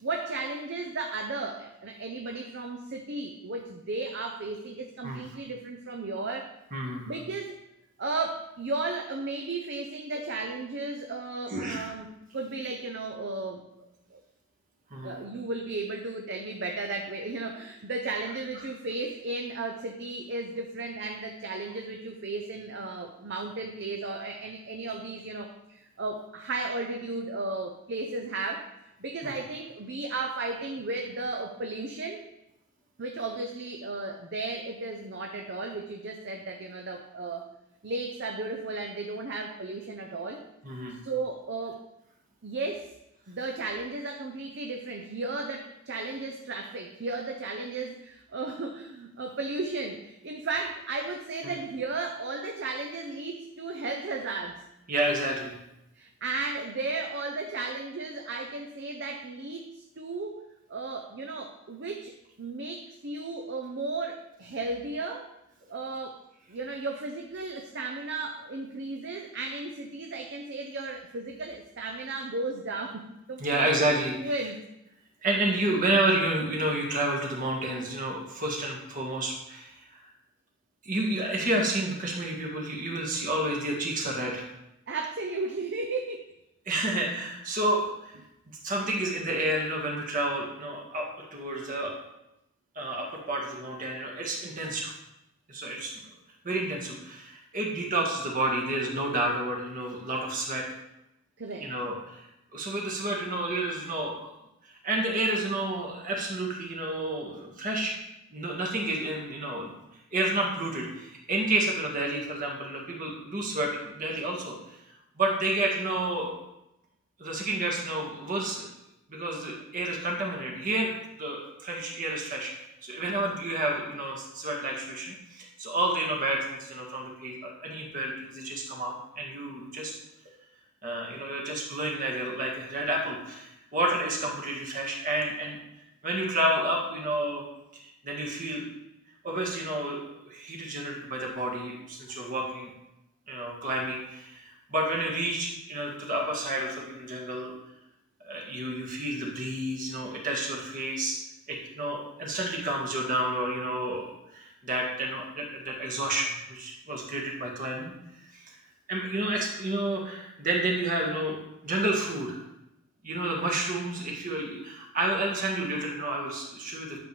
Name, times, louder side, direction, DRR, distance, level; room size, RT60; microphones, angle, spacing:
voice 1, 0.0-6.5 7.1-7.6 8.0-13.6 14.1-14.2 15.0-28.7 29.0-32.3 33.0-37.5 37.8-40.4 41.0-41.8 42.4-42.9 43.3-54.6 56.0-65.3 65.7-66.2 66.5-74.7 84.9-86.3 101.4-101.7, right 3 dB, 55° right, 3 dB, 0.7 m, -34 dB
voice 2, 6.7-7.0 11.5-11.8 14.9-15.1 29.2-29.3 40.6-40.9 51.4-51.5 54.9-55.6 73.4-74.3 75.2-80.0 80.8-84.4 86.6-88.1 88.6-91.9 92.7-94.9 95.5-95.9 96.4-100.6 101.6-102.2 102.5-104.3 104.8-108.0 108.3-109.7 110.1-114.5 115.2-116.4 117.2-118.7 119.1-120.9 121.2-129.9 130.8-135.6 136.0-137.4 137.8-138.7 139.2-140.0 140.2-142.7 143.3-147.5 148.2-151.2 151.5-157.9 158.2-158.4 158.9-161.4 161.6-162.4 163.0-167.0, right 1 dB, 40° right, -1 dB, 1.7 m, -30 dB
11.0 x 6.9 x 3.3 m, 0.86 s
head